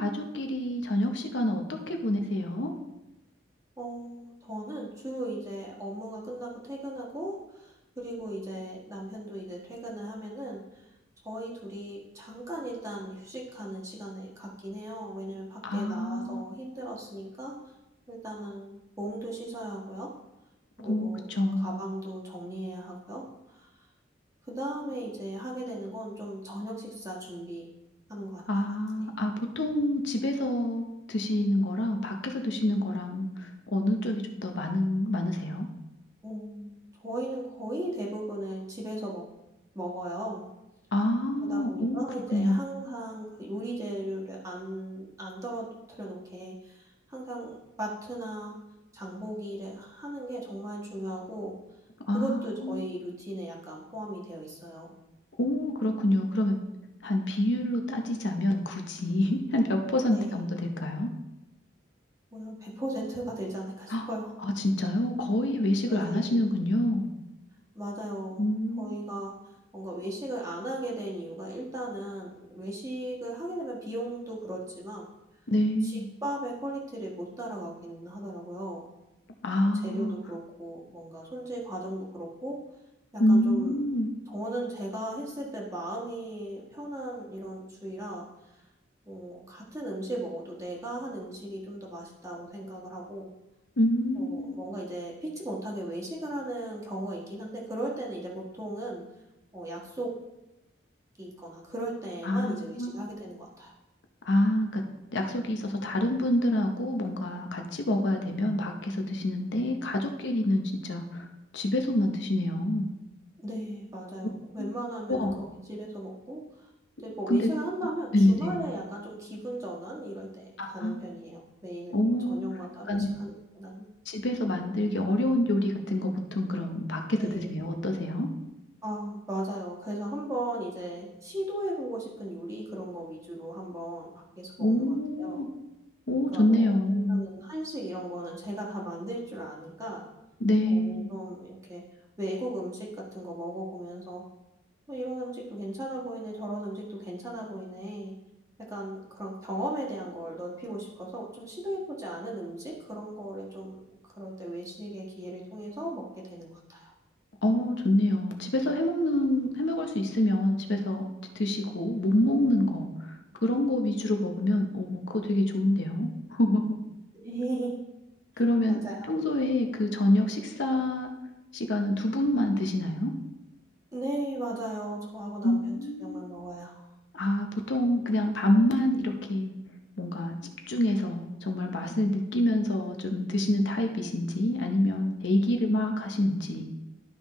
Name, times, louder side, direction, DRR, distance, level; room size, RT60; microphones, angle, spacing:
voice 1, 0.0-2.7 15.6-16.4 20.8-21.8 28.5-35.7 40.9-42.0 42.3-42.7 52.1-52.8 55.4-56.6 57.0-61.1 63.9-64.1 64.4-67.1 68.4-68.9 75.5-76.0 79.4-80.2 83.2-84.1 93.8-94.6 102.2-103.0 104.2-104.8 105.1-111.3 111.5-112.9 114.6-114.7 115.1-115.3 117.3-117.5 118.1-118.6 120.6-121.0 121.9-122.4 122.9-123.1 124.1-128.3 134.6-135.5 136.1-137.2 140.4-141.1 157.4-161.1 161.3-163.2 163.4-166.8 168.4-168.8 169.1-171.1 171.5-173.1 175.4-176.2 177.1-179.6 180.0-180.4 180.7-186.6, left 1 dB, 65° left, 4 dB, 0.8 m, -27 dB
voice 2, 3.8-10.6 11.2-17.6 18.1-20.1 20.8-21.3 21.5-23.7 24.5-27.7 28.1-28.6 29.0-29.1 36.2-39.2 39.7-40.5 41.4-48.6 48.9-51.6 52.1-54.9 60.1-60.4 62.3-64.3 65.9-66.4 67.7-68.5 68.8-69.3 69.7-75.0 75.8-78.9 79.7-82.6 83.1-83.7 84.3-88.3 89.1-93.3 94.1-99.0 99.5-100.1 101.2-103.7 113.4-116.4 117.0-121.9 122.2-123.9 127.2-127.6 128.8-135.5 136.3-136.7 137.1-140.0 140.7-141.8 142.2-144.2 144.9-148.1 148.7-153.8 154.1-156.9 167.1-167.8 168.7-169.1 173.9-176.9, right 1 dB, 15° right, -3 dB, 1.4 m, -37 dB
12.0 x 5.5 x 3.1 m, 0.96 s
head